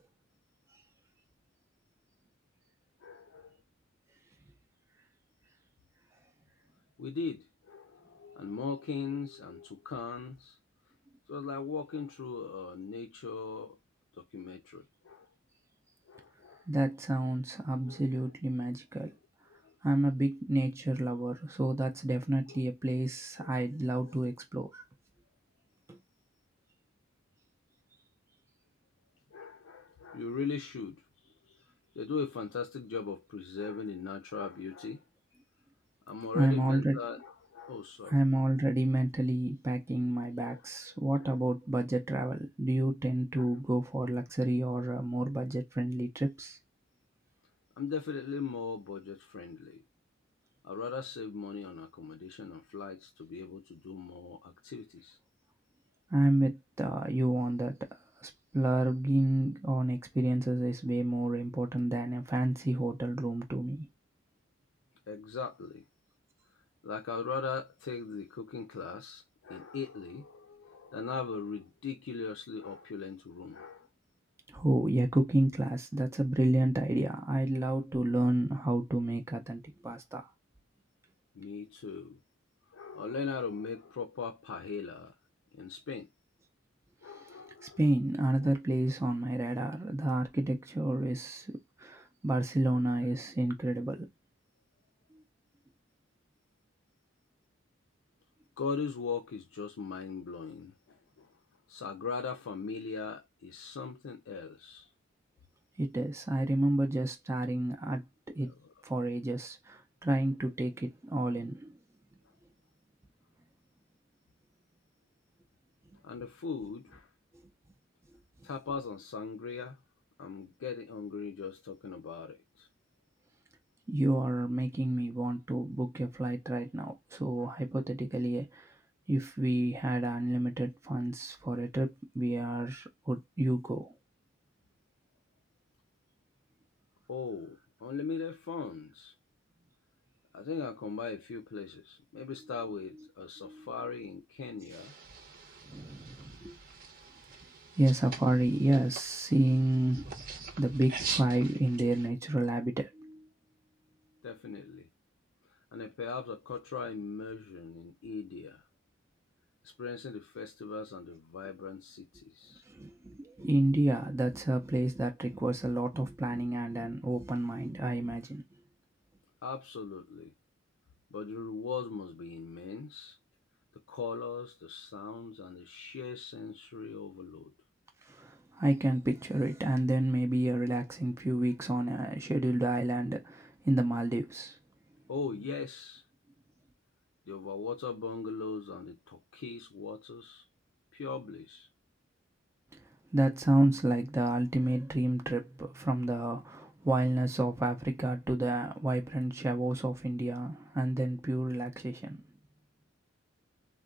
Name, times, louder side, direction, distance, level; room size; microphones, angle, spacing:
voice 1, 3.0-3.6 7.0-10.6 11.3-13.8 14.2-15.3 16.1-16.7 17.8-18.3 19.5-19.7 21.1-21.2 22.5-22.6 23.4-23.6 24.1-24.2 29.3-31.6 31.9-35.0 36.1-38.2 40.4-40.6 41.2-41.3 43.3-43.6 47.8-49.8 50.6-55.2 65.1-65.8 66.8-73.9 81.4-82.2 82.7-85.2 85.5-86.1 87.0-87.8 88.4-88.5 98.6-101.3 101.7-104.9 108.4-108.5 116.0-117.1 118.4-119.8 120.2-122.7 137.1-139.1 140.3-144.9 154.2-154.9 155.7-158.6 159.6-162.6 169.4-170.3 171.1-173.2 173.9-177.5 185.1-186.0 187.3-190.4 190.9-191.7, left 5 dB, 85° left, 0.4 m, -39 dB
voice 2, 16.7-19.1 19.8-24.8 25.9-26.0 36.3-37.0 38.1-46.6 56.1-57.9 58.2-63.9 74.5-80.3 87.1-87.3 87.8-91.5 91.8-94.1 95.1-95.2 105.8-108.5 108.8-111.8 123.9-128.8 129.1-133.9 143.4-143.7 145.7-146.6 147.8-150.1 150.6-153.3 162.7-168.4 178.0-184.6 193.1-202.2, right 1 dB, 15° right, 0.4 m, -30 dB
sound 1, 144.7-152.1, right 5 dB, 45° right, 0.7 m, -43 dB
3.6 x 2.1 x 2.4 m
head